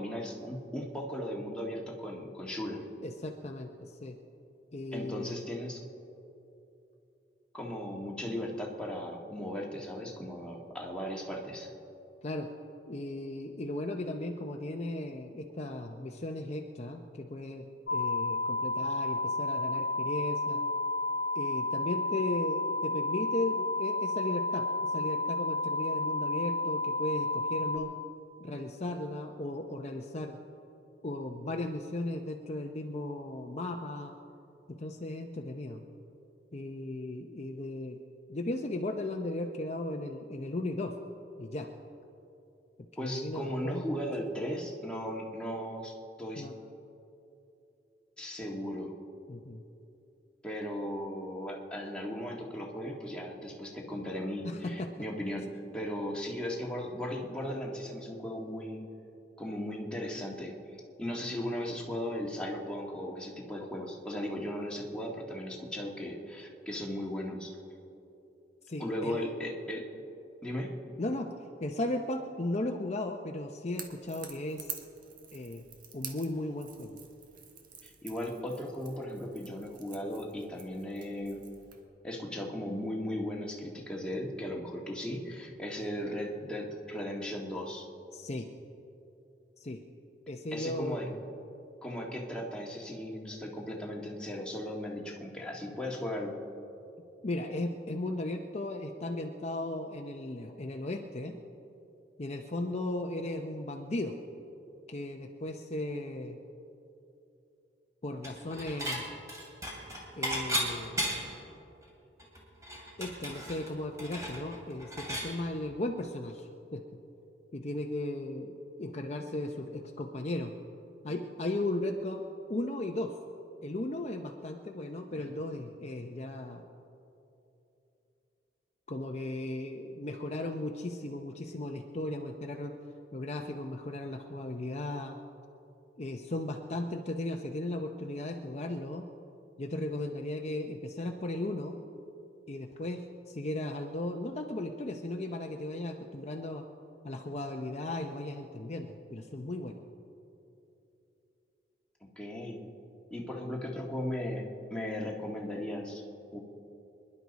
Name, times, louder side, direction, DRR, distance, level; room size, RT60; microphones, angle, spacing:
voice 1, 0.0-2.9 4.9-5.8 7.5-11.7 43.0-46.4 48.2-48.9 50.4-55.4 55.7-58.8 59.4-67.5 68.8-69.9 70.4-70.8 77.8-81.5 82.0-87.9 90.5-91.1 91.8-96.3 125.2-125.3 152.2-152.6 153.1-156.0 156.3-156.4, equal, 5° left, -2 dB, 1.7 m, -37 dB
voice 2, 3.0-4.2 4.7-5.4 12.2-12.5 12.9-20.6 21.3-27.9 28.4-30.4 31.0-34.2 34.7-35.8 36.5-38.0 38.3-40.9 41.4-41.7 43.0-43.9 46.4-46.5 49.3-49.7 54.4-54.9 68.6-69.2 71.0-71.3 71.6-74.8 75.3-75.6 75.9-77.0 88.1-88.5 89.6-89.8 90.3-91.2 97.2-101.4 102.2-104.2 104.9-106.4 108.0-109.0 110.2-111.0 113.0-116.8 117.5-120.5 121.0-122.2 122.5-123.1 123.6-126.6 128.9-132.7 133.1-135.2 136.0-139.1 139.6-141.8 142.5-146.6 147.0-149.8, left 1 dB, 40° left, 3 dB, 0.7 m, -36 dB
sound 1, 17.9-27.8, left 2 dB, 70° left, 0.9 m, -31 dB
Crackle / Crack, 73.7-81.8, right 6 dB, 55° right, 1.4 m, -48 dB
Dishes pots and pans / Chink clink, 108.2-109.0 109.3-111.4 111.8-111.9 112.2-115.3, equal, 20° right, 2.9 m, -35 dB
26.0 x 11.0 x 4.1 m, 2.9 s
head